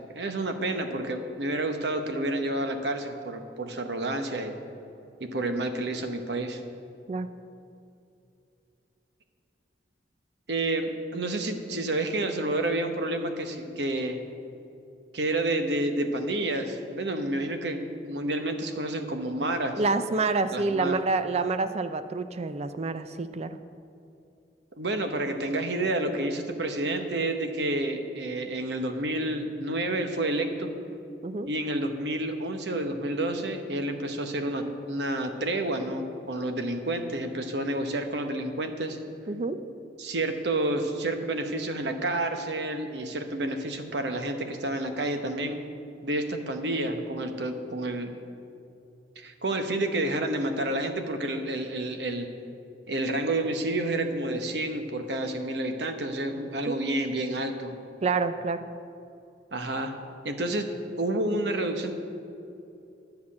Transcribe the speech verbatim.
Es una pena porque me hubiera gustado que lo hubieran llevado a la cárcel por, por su arrogancia y, y por el mal que le hizo a mi país. Claro. Eh, no sé si, si sabes que en El Salvador había un problema que, que, que era de, de, de pandillas. Bueno, me imagino que mundialmente se conocen como maras. Las maras, las sí, maras. La, mara, la mara salvatrucha, las maras, sí, claro. Bueno, para que tengas idea, lo que hizo este presidente es de que eh, en el dos mil nueve él fue electo uh-huh. y en el dos mil once o el dos mil doce él empezó a hacer una, una tregua, ¿no? Con los delincuentes, empezó a negociar con los delincuentes uh-huh. ciertos, ciertos beneficios en la cárcel y ciertos beneficios para la gente que estaba en la calle también de estas pandillas, con el, con el, con el fin de que dejaran de matar a la gente, porque el, el, el, el el rango de homicidios era como de cien por cada cien mil habitantes, o sea, algo bien, bien alto. Claro, claro. Ajá. Entonces hubo una reducción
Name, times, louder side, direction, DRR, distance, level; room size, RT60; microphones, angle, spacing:
voice 1, 0.1-4.5 5.2-6.6 10.5-14.2 15.1-19.8 20.5-21.0 24.8-30.7 31.4-39.0 40.0-45.6 46.0-48.2 49.2-52.3 52.9-57.7 59.5-59.9 60.2-60.7 61.0-61.9, right 1 dB, 70° right, 6 dB, 1.0 m, -29 dB
voice 2, 19.8-23.6 31.2-31.5 39.3-39.6 56.7-56.8 58.0-58.7, right 3 dB, 35° right, 11 dB, 0.4 m, -28 dB
10.5 x 5.8 x 8.6 m, 2.7 s
head